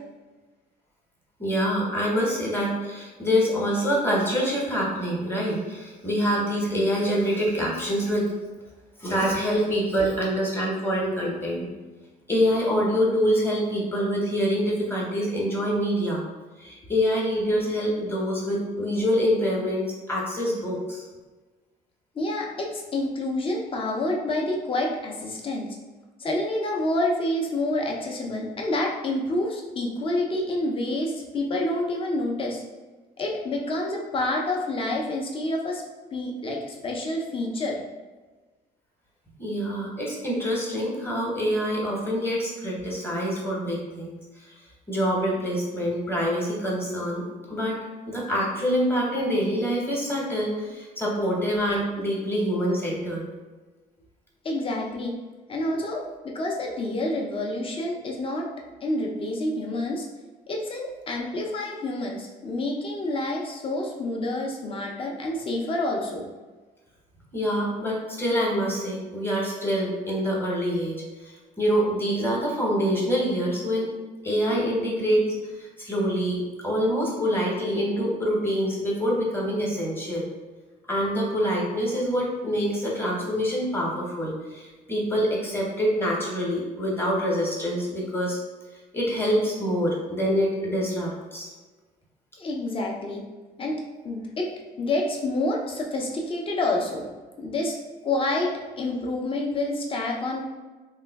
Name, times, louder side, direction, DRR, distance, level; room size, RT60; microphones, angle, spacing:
voice 1, 1.4-8.3 9.0-11.7 12.3-16.2 16.6-21.1 39.4-44.2 44.5-44.6 44.9-53.3 67.3-73.9 74.2-80.3 80.9-88.4 88.9-91.5, equal, 15° left, -4 dB, 1.0 m, -26 dB
voice 2, 22.1-25.8 26.2-32.6 33.2-35.8 36.1-37.8 54.4-55.1 55.5-58.5 58.8-60.1 60.5-66.2 92.4-93.2 93.6-93.8 94.0-94.5 94.8-97.1 97.4-97.7 98.0-100.5, left 1 dB, 30° left, 0 dB, 0.6 m, -28 dB
3.0 x 2.2 x 3.4 m, 1.3 s
cardioid pair, 110°, 17 cm